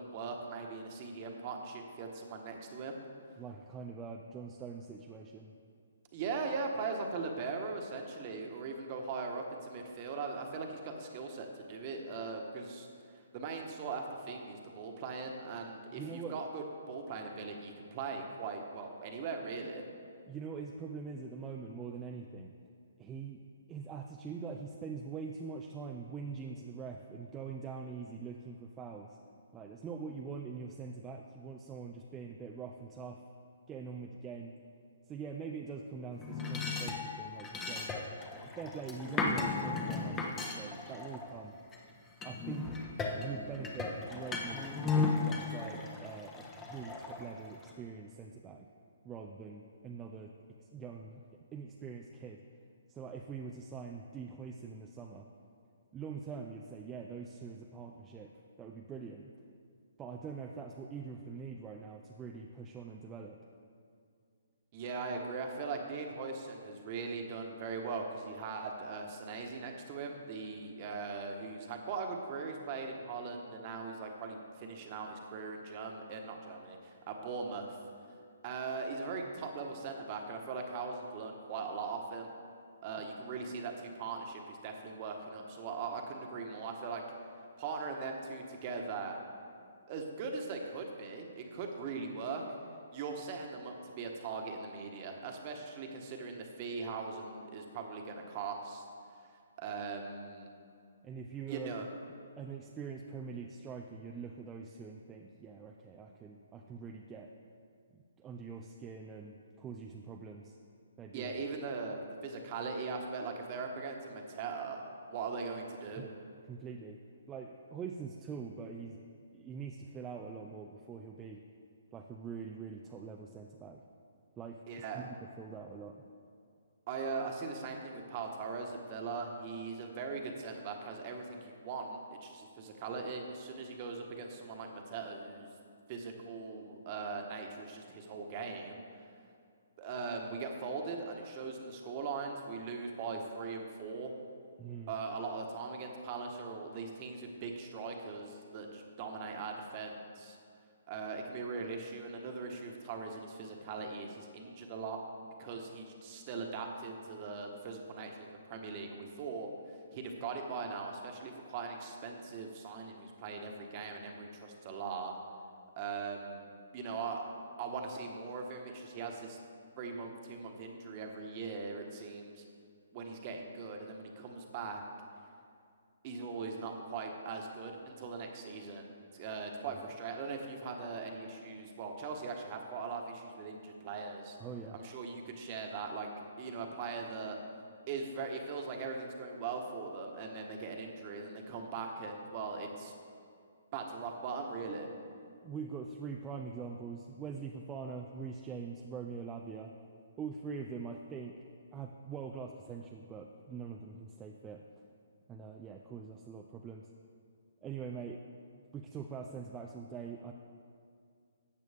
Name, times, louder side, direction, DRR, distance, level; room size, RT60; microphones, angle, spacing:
voice 1, 0.0-2.9 6.1-12.9 13.3-19.8 64.7-77.8 78.4-82.3 82.8-87.0 87.6-89.2 89.9-92.4 92.9-98.8 99.6-100.5 101.5-101.9 111.1-114.8 115.1-116.0 124.7-125.0 126.9-135.5 135.9-138.8 139.8-144.1 144.9-150.4 150.9-155.0 155.4-159.5 159.9-165.1 165.8-166.5 166.7-167.2 167.6-169.4 169.8-172.4 172.9-174.8 176.0-178.9 179.1-184.4 184.7-186.1 186.4-187.4 187.9-192.9 193.7-194.9, right 4 dB, 35° right, 3 dB, 1.4 m, -40 dB
voice 2, 3.4-5.5 15.9-16.4 20.2-22.5 23.0-29.2 29.5-33.3 33.7-34.5 35.1-37.9 38.4-41.6 42.2-42.8 43.1-48.7 49.0-51.2 51.5-52.4 52.9-55.3 55.9-59.3 60.0-63.4 101.0-101.7 102.4-107.3 107.9-110.5 111.0-111.3 115.9-116.1 116.5-117.0 117.3-119.0 119.3-121.5 121.9-123.8 124.4-126.0 144.6-144.9 179.6-179.8 184.4-184.8 195.4-199.8 200.2-201.4 201.7-204.7 205.3-206.9 207.6-208.3 208.7-210.3, right 5 dB, 15° right, 1 dB, 0.5 m, -44 dB
sound 1, 36.1-41.8 42.2-47.7, left 4 dB, 15° left, 1.1 m, -36 dB
14.0 x 8.4 x 3.6 m, 2.3 s
hypercardioid pair, 145°, 0 cm